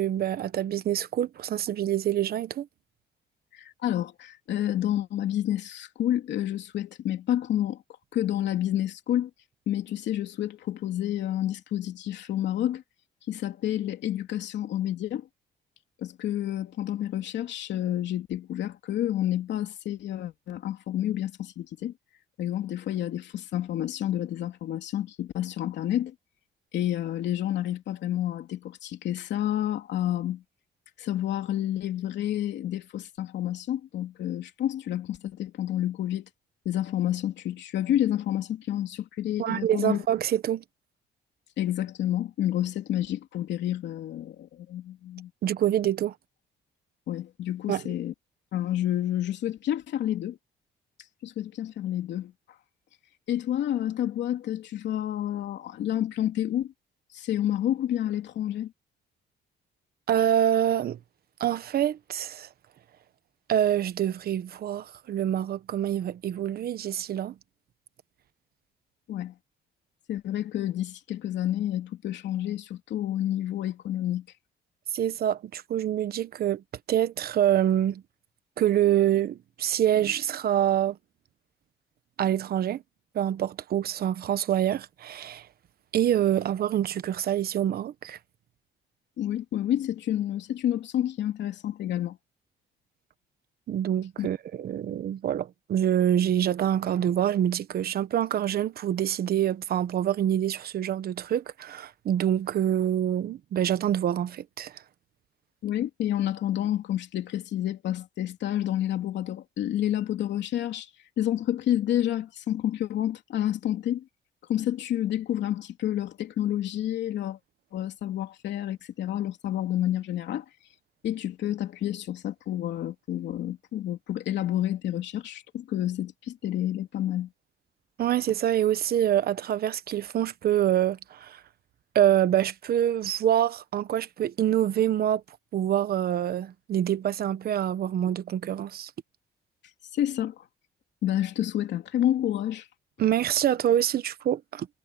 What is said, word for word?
bah, à ta business school pour sensibiliser les gens et tout? Alors, euh, dans ma business school, euh, je souhaite, mais pas qu'en- que dans la business school, mais tu sais, je souhaite proposer un dispositif au Maroc qui s'appelle éducation aux médias. Parce que euh, pendant mes recherches, euh, j'ai découvert qu'on n'est pas assez euh, informé ou bien sensibilisé. Par exemple, des fois, il y a des fausses informations, de la désinformation qui passe sur Internet et euh, les gens n'arrivent pas vraiment à décortiquer ça, à savoir les vraies des fausses informations. Donc, euh, je pense que tu l'as constaté pendant le Covid, les informations, tu, tu as vu les informations qui ont circulé Ouais, euh, les pendant le Covid? infox et tout. Exactement, une recette magique pour guérir. euh, Du Covid et tout. Ouais, du coup, Ouais. c'est, enfin, je, je- je souhaite bien faire les deux. Je souhaite bien faire les deux. Et toi, euh, ta boîte, tu vas l'implanter où? C'est au Maroc ou bien à l'étranger? Euh, En fait, euh, je devrais voir le Maroc, comment il va évoluer d'ici là. Ouais, c'est vrai que d'ici quelques années, tout peut changer, surtout au niveau économique. C'est ça. Du coup, je me dis que peut-être euh, que le siège sera à l'étranger, peu importe où, que ce soit en France ou ailleurs, et euh, avoir une succursale ici au Maroc. Oui, oui, oui, c'est une, c'est une option qui est intéressante également. Donc euh, voilà. Je, j'ai- j'attends encore de voir. Je me dis que je suis un peu encore jeune pour décider, euh, enfin pour avoir une idée sur ce genre de truc. Donc euh, ben, j'attends de voir en fait. Oui, et en attendant, comme je te l'ai précisé, passe tes stages dans les laboratoires, les labos de recherche, les entreprises déjà qui sont concurrentes à l'instant T. Comme ça, tu découvres un petit peu leur technologie, leur euh, savoir-faire, et cetera, leur savoir de manière générale. Et tu peux t'appuyer sur ça pour, euh, pour, euh, pour, pour élaborer tes recherches. Je trouve que cette piste, elle est, elle est pas mal. Ouais, c'est ça. Et aussi, euh, à travers ce qu'ils font, je peux, euh, euh, bah, je peux voir en quoi je peux innover moi pour pouvoir euh, les dépasser un peu à avoir moins de concurrence. C'est ça. Ben, je te souhaite un très bon courage. Merci à toi aussi, du coup.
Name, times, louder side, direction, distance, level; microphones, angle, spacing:
voice 1, 0.0-2.7 39.4-40.6 45.4-46.1 47.7-47.9 60.1-61.0 61.4-62.5 63.5-67.3 74.9-76.6 76.9-78.0 78.6-81.0 82.2-82.8 83.1-85.5 85.9-88.2 93.7-104.7 128.0-131.4 131.9-135.2 135.5-138.9 143.0-144.7, right 11 dB, 55° right, 1.1 m, -26 dB
voice 2, 3.5-7.8 8.1-9.3 9.7-12.8 13.3-15.3 16.0-21.9 22.4-26.1 26.7-30.4 31.0-36.3 36.6-40.0 41.6-45.3 47.1-48.1 48.5-50.4 51.2-52.3 53.3-56.7 57.1-58.7 69.1-69.3 70.1-74.3 89.2-92.2 94.2-94.3 105.6-110.9 111.2-114.0 114.5-117.4 117.7-120.4 121.0-127.3 139.9-140.5 141.0-142.7, left 12 dB, 70° left, 2.9 m, -29 dB
cardioid pair, 140°, 19 cm